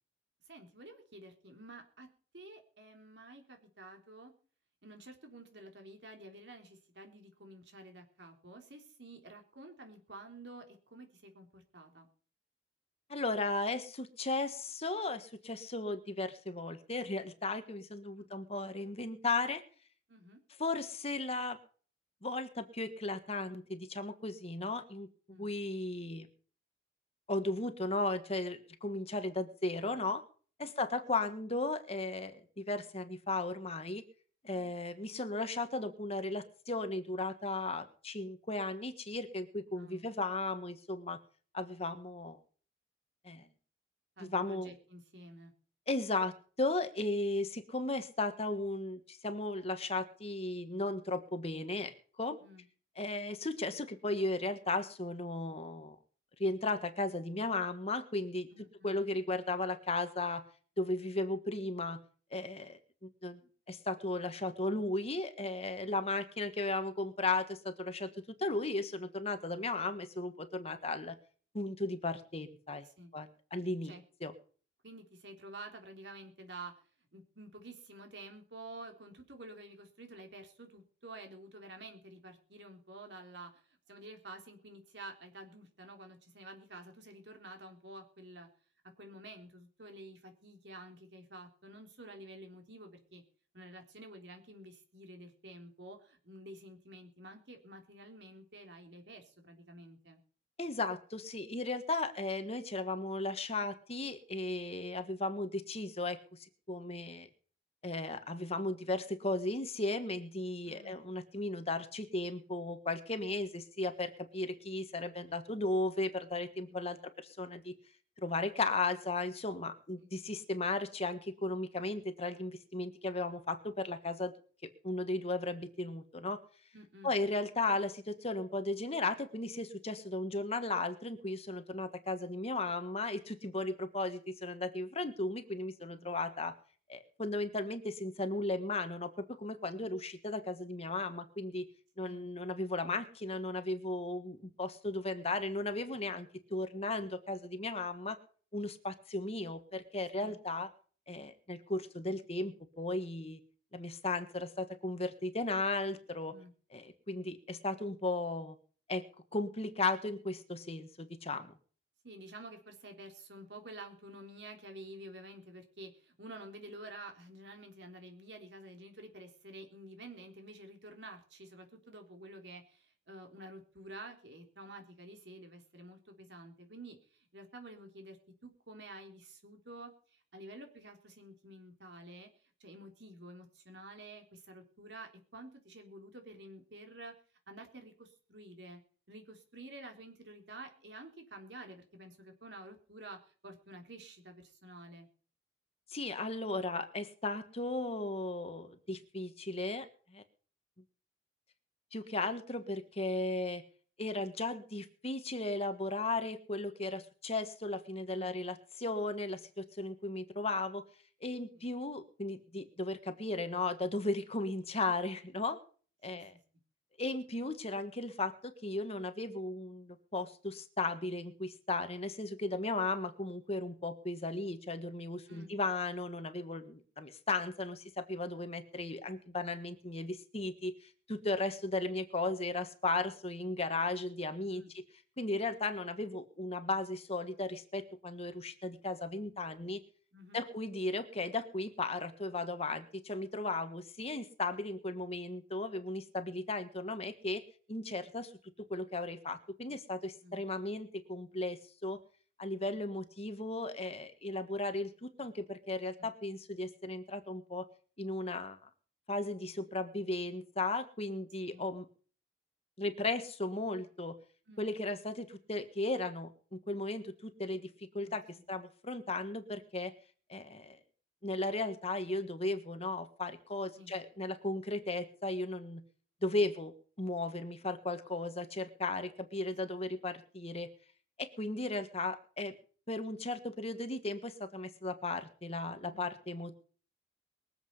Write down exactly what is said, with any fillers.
Senti, volevo chiederti, ma a te è mai capitato, in un certo punto della tua vita, di avere la necessità di ricominciare da capo? Se sì, raccontami quando e come ti sei comportata. Allora, è successo, è successo diverse volte in realtà che mi son dovuta un po' reinventare. Mh-mh. Forse la volta più eclatante, diciamo così, no, in Mh. cui ho dovuto, no, cioè ricominciare da zero, no, è stata quando, ehm, diversi anni fa ormai, ehm, mi sono lasciata dopo una relazione durata cinque anni circa, in cui Ah, convivevamo, insomma avevamo ehm, tanti vivamo progetti insieme. esatto, e siccome è stata un ci siamo lasciati non troppo bene, ecco, Mh. è successo che poi io in realtà sono rientrata a casa di mia mamma, quindi tutto quello Mh-mh. che riguardava la casa dove vivevo prima, ehm, n è stato lasciato a lui, ehm, la macchina che avevamo comprato è stato lasciato tutto a lui, io sono tornata da mia mamma e sono un po' tornata al punto di partenza, Sì. ecco, al Cioè, all'inizio. quindi ti sei trovata praticamente da in in pochissimo tempo, con tutto quello che avevi costruito l'hai perso tutto e hai dovuto veramente ripartire un po' dalla, possiamo dire, fase in cui inizia l'età adulta, no, quando ci se ne va di casa. Tu sei ritornata un po' a quel a quel momento, tutte le fatiche anche che hai fatto, non solo a livello emotivo, perché una relazione vuol dire anche investire del tempo, mhmm, dei sentimenti, ma anche materialmente l'hai l'hai perso praticamente. Esatto, sì. In realtà, ehm, noi ci eravamo lasciati e avevamo deciso, ecco, siccome, ehm, avevamo diverse cose insieme, di, Mh. ehm, un attimino darci tempo, qualche mese, sia per capire chi sarebbe andato dove, per dare tempo all'altra persona di trovare casa, insomma, mhmm, Sì. di sistemarci anche economicamente tra gli investimenti che avevamo fatto per la casa d che uno dei due avrebbe tenuto, no? Mh-mh. Poi in realtà la situazione è un po' degenerata e quindi sì, è successo da un giorno all'altro in cui io sono tornata a casa di mia mamma e tutti i buoni propositi sono andati in frantumi, quindi mi sono trovata, ehm, fondamentalmente senza nulla in mano, no, proprio come quando ero uscita da casa di mia mamma, quindi Sì. non non avevo la macchina, non avevo un un posto dove andare, non avevo neanche, tornando a casa di mia mamma, uno spazio mio, perché in Sì. realtà, ehm, nel corso del tempo poi la mia stanza era stata convertita in altro. Mh. Ehm, quindi è stato un po', ecco, complicato in questo senso, diciamo. Sì, diciamo che forse hai perso un po' quell'autonomia che avevi, ovviamente perché uno non vede l'ora, eh, generalmente, di andare via di casa dai genitori per essere indipendente, invece ritornarci, soprattutto dopo quello che è, uhm, una rottura che è traumatica di sé, deve essere molto pesante. Quindi in realtà volevo chiederti tu come hai vissuto a livello più che altro sentimentale, cioè emotivo, emozionale, questa rottura e quanto ti ci è voluto per rim per andarti a ricostruire, ricostruire la tua interiorità e anche cambiare, perché penso che poi una rottura porti una crescita personale. Sì, allora è stato difficile, eh, mhmm, più che altro perché era già difficile elaborare quello che era successo, la fine della Mh, relazione, la situazione in cui mi trovavo e in sì, più quindi di dover capire, no, da dove ricominciare, no, sì, ehm, sì, sì. e in più c'era anche il fatto che io non avevo un posto stabile in cui stare, nel senso che da mia mamma comunque ero un po' appesa lì, cioè dormivo sul Mh, divano, non avevo l la mia stanza, non si sapeva dove mettere i anche banalmente i miei vestiti, tutto il resto delle mie cose era sparso in garage di mh, amici, quindi in realtà non avevo una base solida rispetto quando ero uscita di casa a venti anni, mh-mh, da cui dire: "Okay, da qui parto e vado avanti." Cioè mi trovavo sia instabile in quel momento, avevo un'instabilità intorno a me, che incerta su tutto quello che avrei fatto. Quindi è stato mh, estremamente complesso a livello emotivo, ehm, elaborare il tutto, anche perché in realtà penso di essere entrata un po' in una fase di sopravvivenza, quindi sì, ho, mhmm, represso molto mh, quelle che eran state tutte che erano in quel momento tutte le difficoltà che sì, stavo affrontando perché, ehm, nella realtà io dovevo, no, fare cose, sì, cioè nella concretezza io non dovevo muovermi, far qualcosa, cercare, capire da dove ripartire e quindi in realtà, ehm, per un certo periodo di tempo è stata messa da parte la la sì. parte emo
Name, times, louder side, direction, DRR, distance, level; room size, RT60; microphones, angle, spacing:
voice 1, 0.5-2.1 2.3-4.3 4.8-12.1 18.2-18.3 20.1-20.4 25.3-25.5 30.6-30.7 34.5-34.7 39.8-40.0 44.2-45.5 52.4-52.7 58.5-58.9 64.7-64.8 72.8-73.1 73.8-74.0 74.8-76.7 77.1-83.6 83.9-88.5 89.0-93.2 93.5-100.2 110.7-110.9 116.9-117.0 120.0-120.1 126.7-127.1 136.0-136.1 139.7-139.9 142.0-142.3 150.2-150.4 156.3-156.5 162.0-178.2 178.4-182.3 182.6-187.1 187.5-188.8 189.1-195.1 208.1-208.3 211.5-211.7 216.1-216.2 225.3-225.5 234.5-234.7 240.1-240.4 250.2-250.4 256.0-256.1 261.5-261.7 264.5-264.6 268.0-268.4 273.8-273.9 285.9-286.0, right 1 dB, 80° right, 4 dB, 3.6 m, -50 dB
voice 2, 13.1-19.6 20.6-21.6 22.2-25.1 25.4-26.3 27.3-30.2 30.6-34.0 34.4-41.2 41.5-42.4 43.2-43.5 44.2-44.7 45.9-52.4 53.0-55.9 56.4-58.5 58.8-60.4 60.8-62.0 62.3-63.4 63.7-68.1 68.4-71.2 71.5-72.8 73.1-73.9 74.2-74.3 100.6-106.2 106.7-107.3 107.8-117.0 117.2-117.7 118.2-124.3 124.8-126.4 127.0-136.5 136.9-139.1 139.4-141.7 142.0-148.2 148.5-150.7 151.1-153.4 153.7-156.3 156.7-158.5 158.9-159.0 159.3-161.5 195.9-200.2 201.9-203.6 204.0-210.8 211.2-215.6 216.0-216.3 217.0-230.7 231.1-234.6 235.2-239.8 240.3-247.4 247.7-248.3 248.7-252.0 252.4-257.7 258.0-258.7 259.1-261.9 262.8-264.2 264.6-267.7 267.9-269.9 270.3-270.8 271.2-275.8 276.2-280.7 281.2-282.6 282.9-286.5, left 2 dB, 35° left, 9 dB, 1.5 m, -36 dB
22.5 x 8.0 x 5.5 m, 0.42 s
head